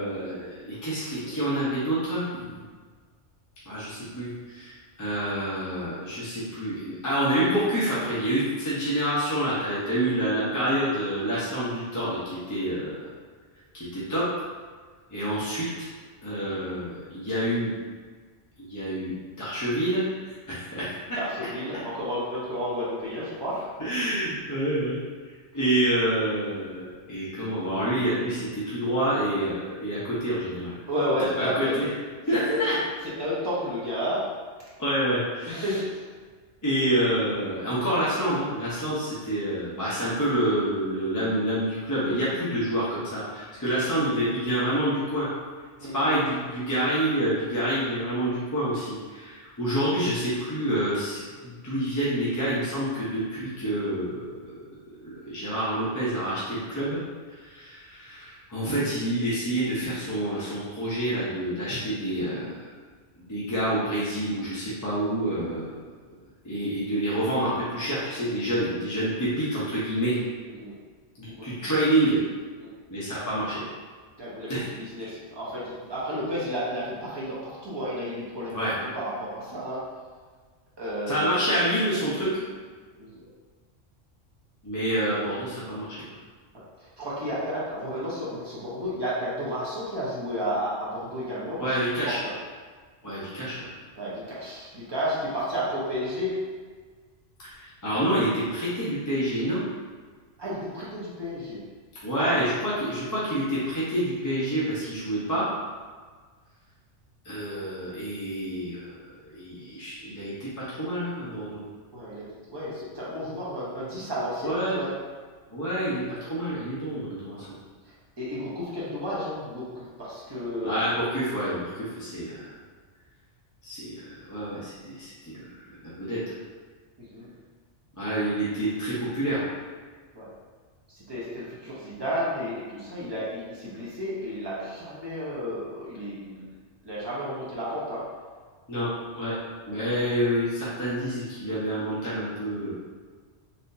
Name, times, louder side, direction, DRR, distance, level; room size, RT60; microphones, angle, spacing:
voice 1, 0.0-2.6 3.7-13.0 13.7-14.3 15.1-15.9 16.2-17.7 18.6-21.2 23.8-25.0 25.5-30.8 31.2-31.9 32.3-32.7 34.8-35.8 36.6-45.3 45.9-54.3 54.9-57.0 57.4-62.6 63.2-65.8 66.4-70.2 71.2-72.2 72.9-73.6 74.5-74.7 75.0-75.1 78.5-78.7 81.1-82.3 84.6-86.0 91.6-92.2 93.0-93.7 97.5-99.6 102.0-105.5 107.2-111.6 114.4-114.8 115.5-116.0 116.3-117.5 120.6-122.6 123.6-126.2 128.0-129.5 138.7-139.3 139.6-142.7, right 1 dB, 15° left, -10 dB, 0.8 m, -28 dB
voice 2, 21.2-23.7 30.9-31.8 32.4-32.6 33.2-34.3 35.4-36.0 45.8-46.0 70.5-70.8 71.3-71.7 72.6-72.7 74.2-79.8 80.8-81.5 83.0-83.1 87.0-91.8 92.0-92.3 94.0-96.4 100.4-101.6 102.2-102.3 102.6-102.7 111.9-114.9 117.4-117.5 118.2-120.8 127.0-127.3 130.1-130.3 131.0-136.4 136.8-138.0, equal, 25° right, -8 dB, 0.9 m, -32 dB
4.1 x 2.8 x 2.7 m, 1.5 s
omnidirectional pair, 1.2 m